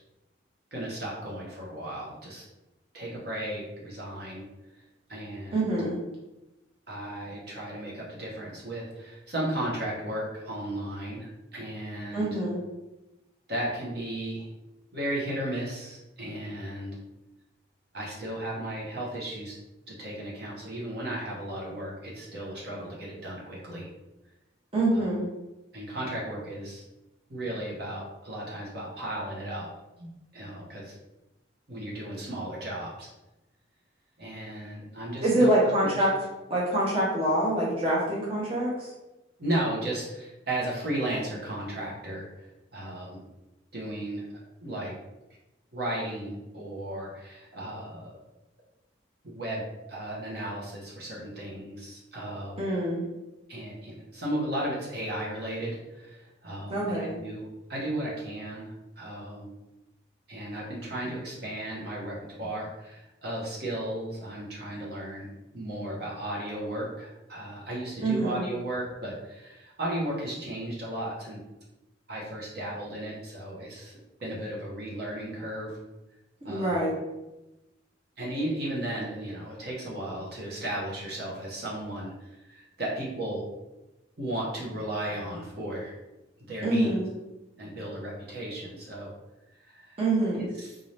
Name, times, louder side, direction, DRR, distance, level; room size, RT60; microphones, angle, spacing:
voice 1, 0.7-2.4 2.9-4.5 5.1-5.7 6.9-12.4 13.5-14.5 14.9-17.0 17.9-19.6 19.9-23.9 24.9-25.1 25.7-26.8 27.3-29.7 30.0-30.9 31.7-33.1 34.2-35.5 35.8-36.0 39.4-43.2 43.7-44.3 44.6-44.9 45.7-48.2 49.2-49.6 49.9-52.7 53.5-59.5 60.3-65.3 65.5-71.4 72.1-75.8 76.4-76.8 78.2-83.4 84.2-86.0 86.5-86.9 87.6-89.1 89.6-90.0 90.6-90.8, right 1 dB, 55° right, -4 dB, 1.0 m, -35 dB
voice 2, 5.5-6.0 12.1-12.7 24.7-25.3 35.2-36.1 36.5-38.9 52.6-53.0 56.7-57.1 68.0-68.5 76.4-76.9 86.6-87.1 90.0-90.5, right 1 dB, 30° right, -6 dB, 0.9 m, -25 dB
3.7 x 2.7 x 3.2 m, 1.0 s
head